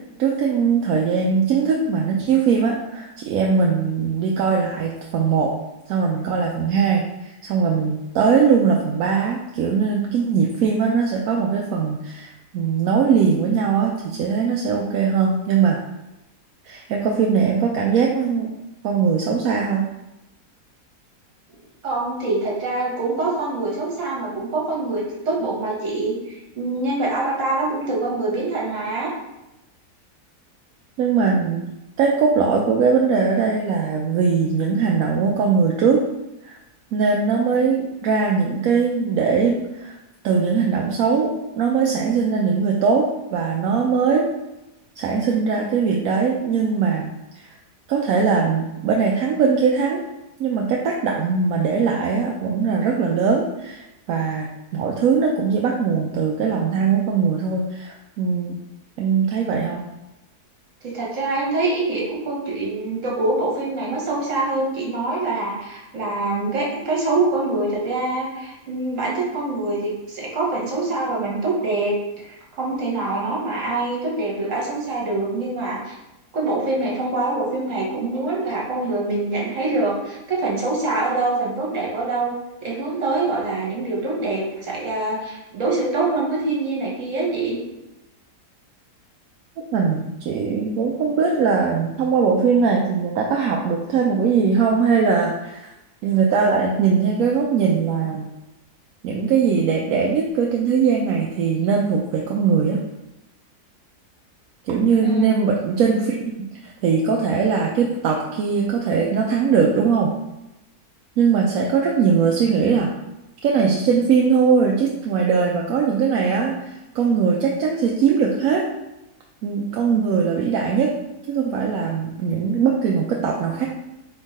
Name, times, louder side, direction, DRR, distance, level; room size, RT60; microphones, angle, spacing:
voice 1, 0.2-5.5 5.9-7.0 7.4-15.8 16.6-18.5 18.8-19.9 31.0-31.7 32.0-36.0 36.4-36.6 36.9-39.9 40.2-44.3 45.0-47.1 47.9-50.0 50.4-58.6 59.0-59.8 89.6-95.7 96.0-98.3 99.0-102.8 104.7-106.2 106.6-110.1 111.2-112.9 113.4-118.7 119.4-120.9 121.3-123.7, right 5 dB, 70° right, -1 dB, 0.9 m, -20 dB
voice 2, 21.5-29.1 60.8-76.0 76.3-82.3 82.6-87.6 105.0-105.4, right 2 dB, 55° right, -3 dB, 1.5 m, -25 dB
3.6 x 3.5 x 4.0 m, 0.95 s
omnidirectional pair, 1.7 m